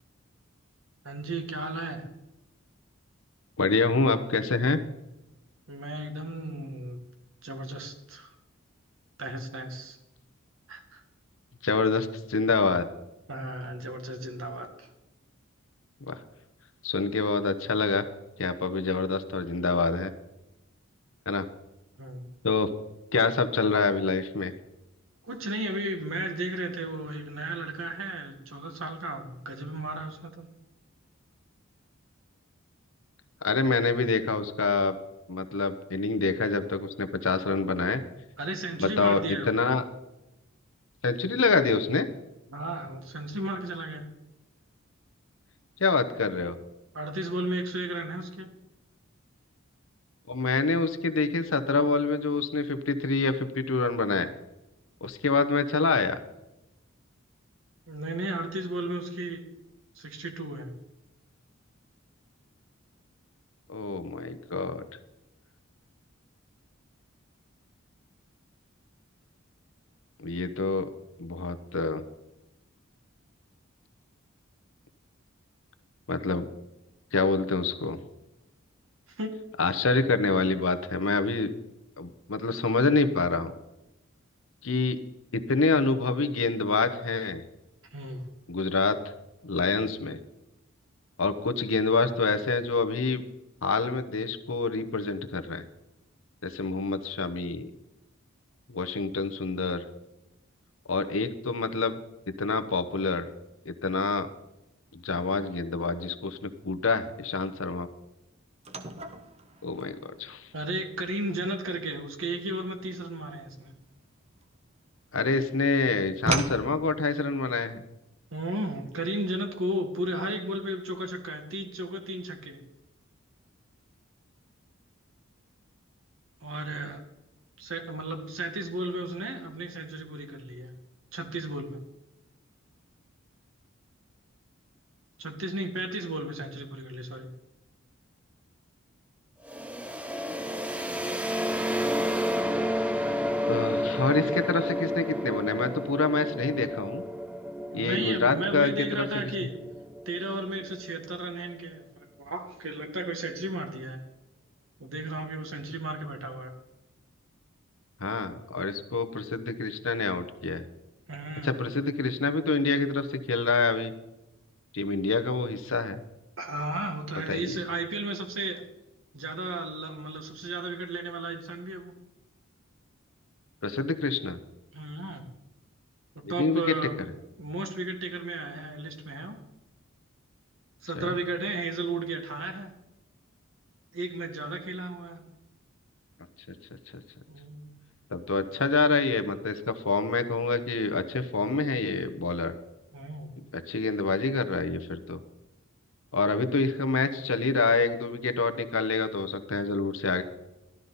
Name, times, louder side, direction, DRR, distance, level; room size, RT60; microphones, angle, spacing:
voice 1, 1.0-2.1 5.7-7.0 7.4-8.3 9.2-10.0 10.7-11.0 13.3-14.9 22.0-22.3 25.2-30.5 38.4-39.6 42.5-44.1 46.9-48.5 57.9-59.4 60.0-60.7 79.1-79.3 87.9-88.3 110.5-113.7 118.3-122.6 126.4-127.0 127.6-130.7 131.1-131.8 135.2-137.3 147.7-149.5 150.1-154.0 154.8-156.5 161.1-161.6 166.4-168.6 169.1-171.9 174.7-175.3 176.3-179.4 180.8-182.7 183.9-185.3 187.3-187.7 192.9-193.3, right 1 dB, 75° right, 5 dB, 1.8 m, -34 dB
voice 2, 3.6-4.8 11.6-12.9 16.1-16.2 16.8-18.1 18.4-20.1 21.3-21.4 22.4-22.7 23.1-24.5 33.4-35.0 35.3-38.0 38.8-39.8 41.0-42.1 45.8-46.6 50.3-54.3 55.0-56.2 63.7-64.8 70.2-70.9 71.2-72.0 76.1-76.5 77.1-78.0 79.6-81.5 82.0-83.6 84.6-85.0 85.3-87.4 88.5-89.0 89.4-90.2 91.2-93.2 93.6-95.6 96.4-97.7 98.7-99.8 100.9-102.0 102.4-103.3 103.6-104.3 104.9-107.9 109.6-110.5 115.1-117.8 143.5-147.0 147.7-149.1 158.0-160.6 161.4-163.9 164.7-166.0 167.3-167.5 173.6-174.4 176.2-176.7 180.9-181.2 186.5-186.6 186.9-187.0 188.1-192.5 193.7-195.2 196.1-200.2, left 4 dB, 75° left, 10 dB, 0.9 m, -26 dB
sound 1, 108.6-115.1 115.4-116.7, right 2 dB, 30° right, 0.8 m, -36 dB
sound 2, 139.4-151.1, equal, 5° right, 0.5 m, -31 dB
13.0 x 12.0 x 4.1 m, 0.94 s
head